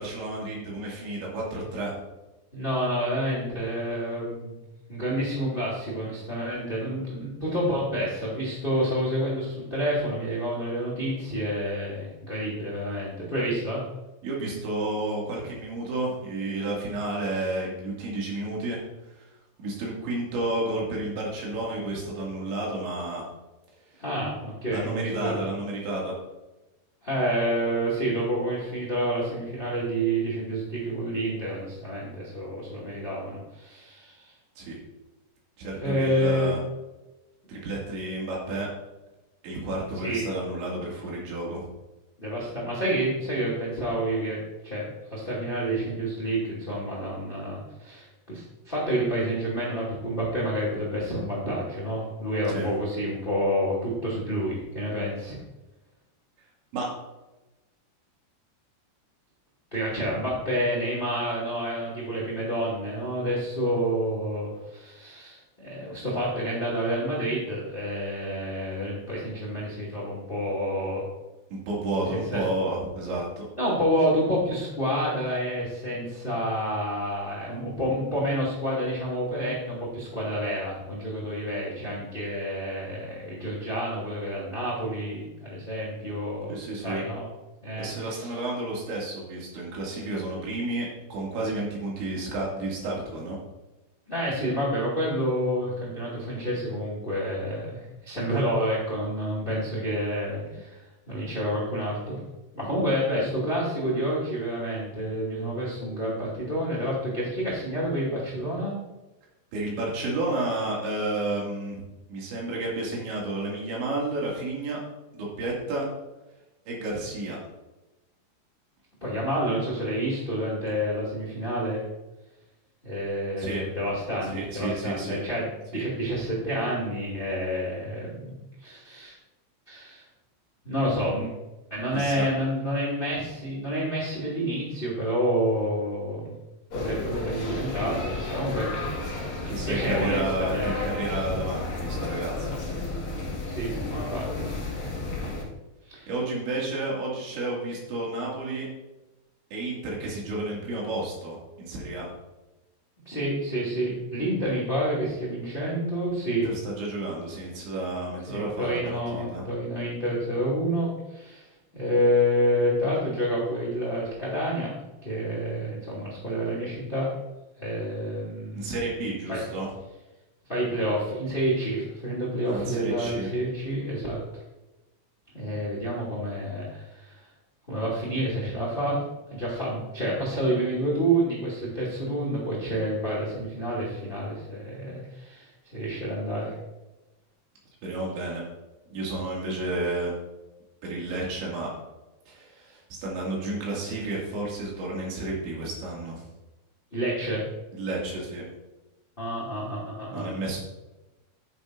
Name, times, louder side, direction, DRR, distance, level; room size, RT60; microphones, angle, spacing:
voice 1, 0.0-2.0 14.2-18.8 19.1-19.3 19.6-23.3 24.7-26.1 34.6-34.8 35.6-36.6 37.5-38.7 39.4-41.7 52.5-52.7 56.7-56.9 71.5-73.5 86.5-87.0 87.8-93.4 109.5-111.8 112.1-114.8 115.1-115.9 116.7-117.4 123.4-123.6 124.3-125.2 125.7-125.8 131.9-132.3 139.5-142.6 146.1-148.7 149.5-152.1 156.3-158.8 159.1-159.4 168.5-169.7 172.5-173.3 187.8-188.4 188.9-190.1 190.8-191.7 192.3-196.2 197.7-198.4 200.1-200.6, right 2 dB, 90° right, -3 dB, 4.7 m, -31 dB
voice 2, 2.5-4.6 4.9-13.8 24.0-25.4 27.0-34.2 35.8-36.5 40.0-40.2 42.2-55.4 59.7-71.0 72.1-72.4 73.6-87.3 87.6-88.3 94.1-102.2 102.5-108.8 119.0-121.8 122.8-129.1 129.7-130.0 130.6-131.3 131.7-136.3 136.7-138.7 139.6-140.9 143.4-144.5 145.8-146.1 153.0-156.5 158.3-161.4 161.7-164.7 165.0-167.1 167.5-168.7 169.3-169.4 170.5-174.2 175.3-177.2 177.7-186.5 196.9-197.4 199.2-200.3, equal, 20° left, -5 dB, 1.4 m, -29 dB
sound 1, 136.7-145.4, left 2 dB, 45° left, 1.9 m, -32 dB
10.5 x 10.0 x 2.6 m, 1.0 s
omnidirectional pair, 5.0 m